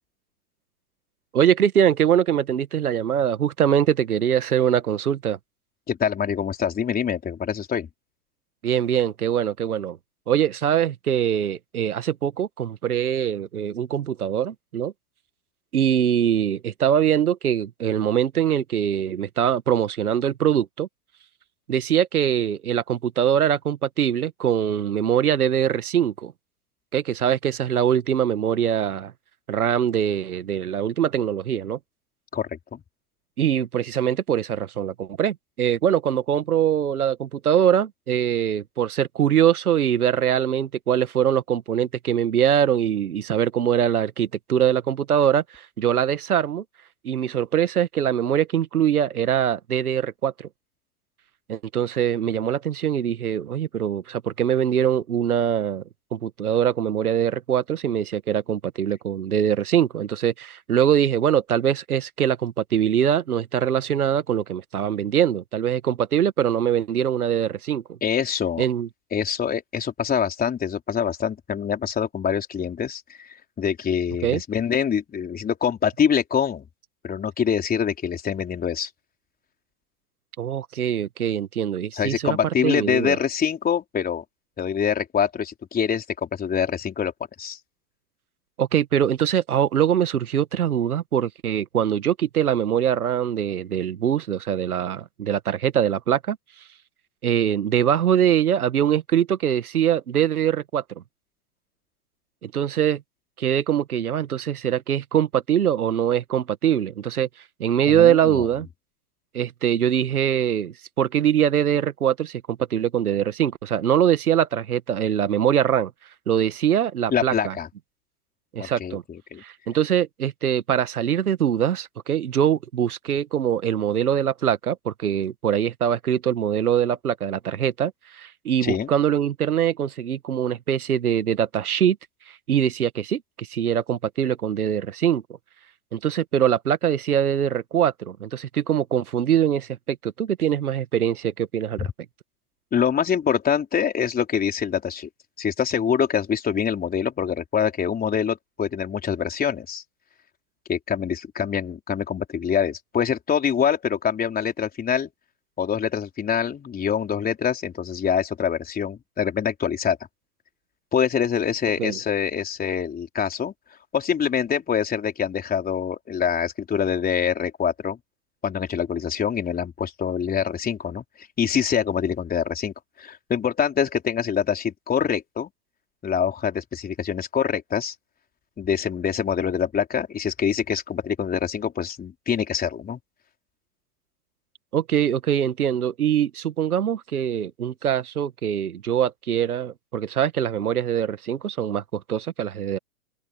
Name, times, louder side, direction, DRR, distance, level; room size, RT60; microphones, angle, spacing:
voice 1, 1.3-5.4 8.6-10.0 10.3-14.9 15.7-20.9 21.7-26.3 26.9-29.1 29.5-31.8 33.4-46.6 47.0-50.5 51.5-55.8 56.1-68.0 68.6-68.9 74.2-74.4 80.4-82.4 82.6-83.2 88.6-96.4 97.2-100.8 102.4-103.0 103.4-107.3 107.6-108.7 109.3-115.9 116.3-117.5 118.5-119.0 119.4-127.9 128.2-132.0 132.5-135.2 135.9-141.9 161.8-162.0 184.7-192.8, right 9 dB, 80° right, 2.1 m, -23 dB
voice 2, 5.9-7.9 32.3-32.8 68.0-68.6 69.1-73.3 73.6-76.6 77.0-78.9 81.9-84.2 84.6-87.1 87.4-87.6 107.9-108.5 117.1-117.7 118.6-119.4 128.6-128.9 141.8-141.9 142.7-145.1 145.4-149.8 150.7-155.1 155.6-160.0 160.9-163.5 163.9-168.0 168.4-171.0 171.4-175.5 176.0-177.9 178.6-183.0, left 7 dB, 20° left, 4.1 m, -25 dB
open air
hypercardioid pair, 110°, 44 cm